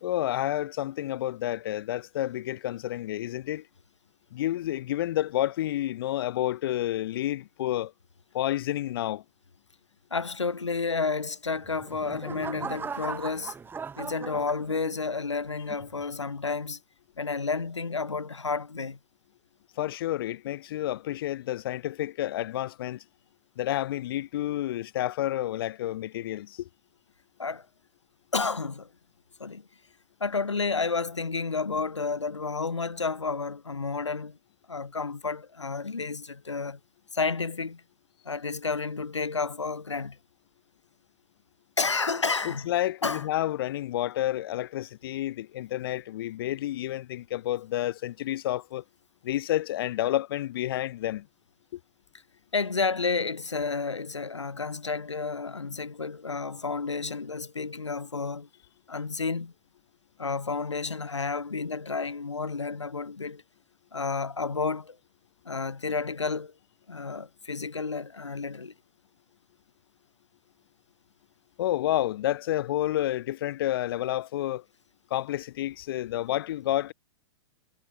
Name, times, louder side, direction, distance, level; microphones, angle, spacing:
voice 1, 0.0-3.6 4.3-7.9 8.3-9.2 19.8-23.0 23.6-26.7 42.4-48.8 49.2-51.3 51.7-51.8 71.6-74.6 75.1-76.9, left 13 dB, 55° left, 2.1 m, -30 dB
voice 2, 10.1-13.5 14.0-16.8 17.2-19.0 27.4-27.7 28.3-28.9 29.4-29.6 30.2-34.4 34.7-36.8 37.1-37.8 38.2-40.2 41.8-42.7 43.0-43.3 52.5-58.5 58.9-59.5 60.2-63.4 63.9-65.0 65.4-66.5 66.9-68.7, left 4 dB, 85° left, 1.1 m, -31 dB
sound 1, 11.6-15.1 15.7-16.0, right 6 dB, 15° right, 1.6 m, -38 dB
figure-of-eight pair, 100°, 15 cm